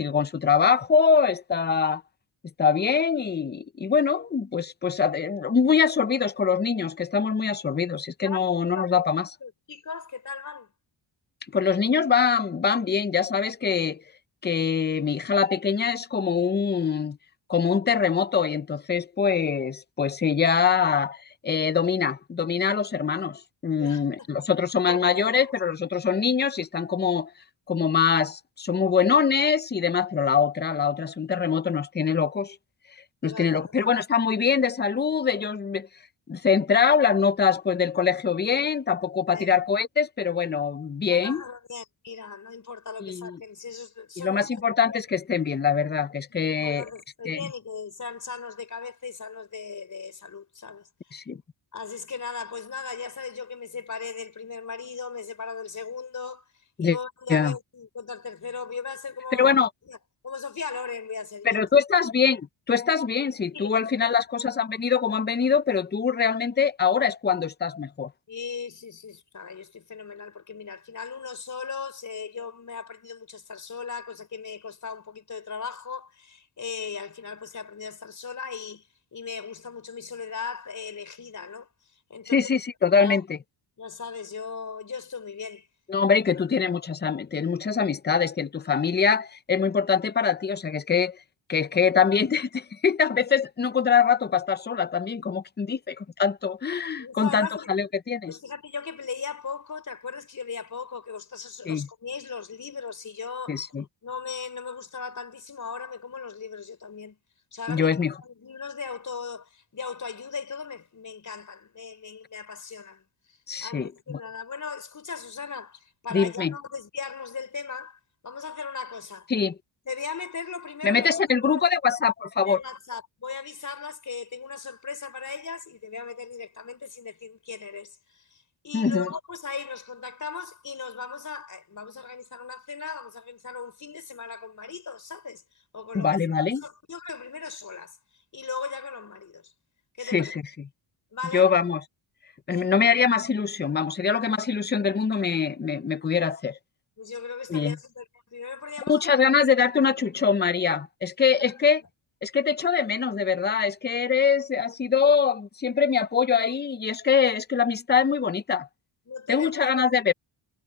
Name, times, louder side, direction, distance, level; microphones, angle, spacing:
voice 1, 0.0-2.0 2.6-9.3 11.5-14.0 14.4-17.2 17.5-27.3 27.7-32.6 33.2-35.9 36.3-41.4 43.0-43.4 44.2-46.8 47.2-47.5 51.1-51.4 56.8-57.0 57.3-57.6 59.4-59.7 61.4-68.1 82.3-83.4 85.9-91.2 91.5-98.4 101.7-101.9 103.5-103.8 107.7-108.1 113.5-114.2 116.1-116.5 119.3-119.5 120.8-122.6 128.7-129.1 135.9-136.6 140.0-140.7 141.3-141.8 142.5-146.6 147.5-147.8 148.9-151.8 152.2-158.7 159.3-160.1, left 6 dB, 20° left, 0.6 m, -23 dB
voice 2, 8.7-9.1 9.4-10.7 23.8-24.0 24.4-24.5 24.8-25.5 33.2-33.8 39.3-39.6 41.1-45.0 46.3-51.2 51.7-56.5 56.8-59.6 59.9-60.0 60.2-61.6 63.4-64.2 68.3-78.8 79.1-81.7 82.1-82.5 83.0-83.2 83.8-85.7 97.0-97.7 98.3-103.7 104.0-107.2 107.5-107.9 108.2-113.0 113.6-119.3 119.9-121.6 122.4-135.4 135.7-138.0 138.3-139.5 140.0-140.4 141.1-141.6 142.5-142.7 147.0-148.0 148.3-149.0 151.3-151.6 159.1-160.0, left 5 dB, 35° left, 5.7 m, -37 dB
wide cardioid pair, 150°, 50 cm